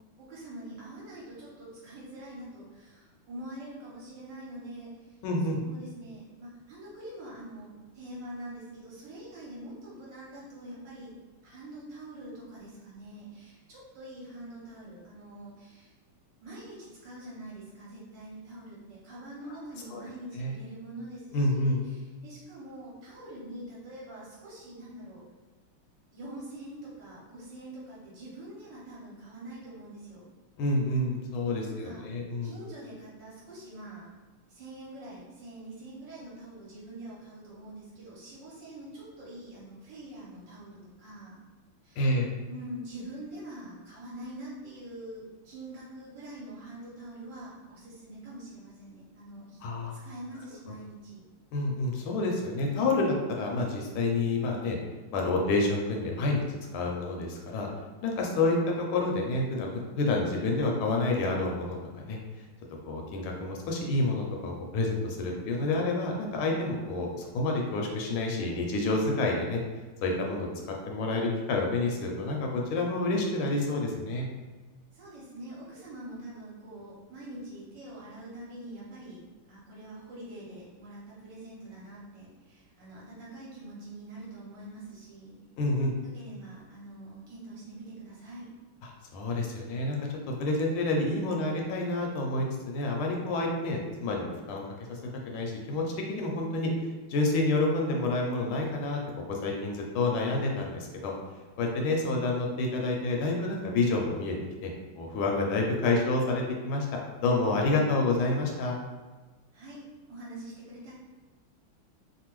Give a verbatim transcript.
奥様に合わないとちょっと使いづらいなと思われるかもしれないので、そうですね、ま、ハンドクリームはあの定番なんですけど、それ以外でもっと無難だとやっぱりハンドタオルとかですかね。ちょっといいハンドタオル、あの毎日使うじゃないですか、絶対にタオルって。カバンの中にもそうです毎日ね。入れるものですうんうし、ん。で、しかもタオルに例えば少しなんだろう、よんせんえんとかごせんえんとかって自分では多分買わないと思うんですよ。うんうん、そうですよなんか、ね。うん。近所で買った少しまあ、せんえんぐらい、せんえん、にせんえんぐらいのタオルを自分では買うと思うんですけど、よん、ごせんえんのちょっといいあのフェイヤーのタオルとか、ええ。うん、自分では買わないなっていう金額ぐらいのハンドタオルはおすすめかもしれませんね。あの、ひあ使えまあ、なすし、るほど。毎日。うんうん、そうですよね。タオルだったら、ま、実際にまあね、ま、ローテーション組んで毎日使うものですから、なんかそういったところでね、普段ふ普段自分では買わないであろうものとかね、ちょっとこう金額も少しいいものとかをこうプレゼントするっていうのであれば、なんか相手もこう、そこまで恐縮しないし、日常使いでね、そういったものを使ってもらえる機会を目にすると、なんかこちらも嬉しくなりそうですね。そうですね、奥様も多分こう、毎日手を洗うたびにやっぱり、あ、これはホリデーでもらったプレゼントだなって、あの、温かい気持ちになると思いますし、うんうん。良ければあの、検討してみてください。あ、そうですよね。なんかちょっとプレゼント選び、いいものあげたいなと思いつつね、あまりこう相手ね、妻にも負担をかけさせたくないし、気持ち的にもほんとに純粋に喜んでもらえるものないかなってここ最近ずっと悩んでたんですけど、こうやってね、相談乗っていただいて、だいぶなんかビジョンも見えてきて、こう不安がだいぶ解消されてきました。どうもありがとうございました。はい、お話ししてくれた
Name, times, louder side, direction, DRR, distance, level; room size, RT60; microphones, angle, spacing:
voice 1, 0.2-5.2 5.5-11.1 11.4-15.9 16.4-25.2 26.1-30.2 31.6-32.1 32.4-34.1 34.5-41.3 41.8-42.0 42.5-49.6 49.9-51.2 74.9-79.2 79.5-85.4 86.0-88.5 109.5-109.8 110.1-110.9, right 1 dB, 65° right, -6 dB, 1.3 m, -44 dB
voice 2, 5.2-5.6 19.9-20.0 20.3-20.5 21.3-21.8 30.6-32.5 42.0-42.3 49.6-49.9 51.5-54.8 55.1-56.4 56.7-57.7 58.0-62.2 62.9-69.6 70.0-74.3 85.6-85.9 89.1-94.6 94.9-95.0 95.3-96.7 97.1-99.0 99.3-101.1 101.6-104.4 104.6-106.9 107.2-108.8, left 2 dB, 80° left, 0 dB, 1.3 m, -28 dB
3.4 x 2.1 x 3.0 m, 1.3 s
omnidirectional pair, 2.3 m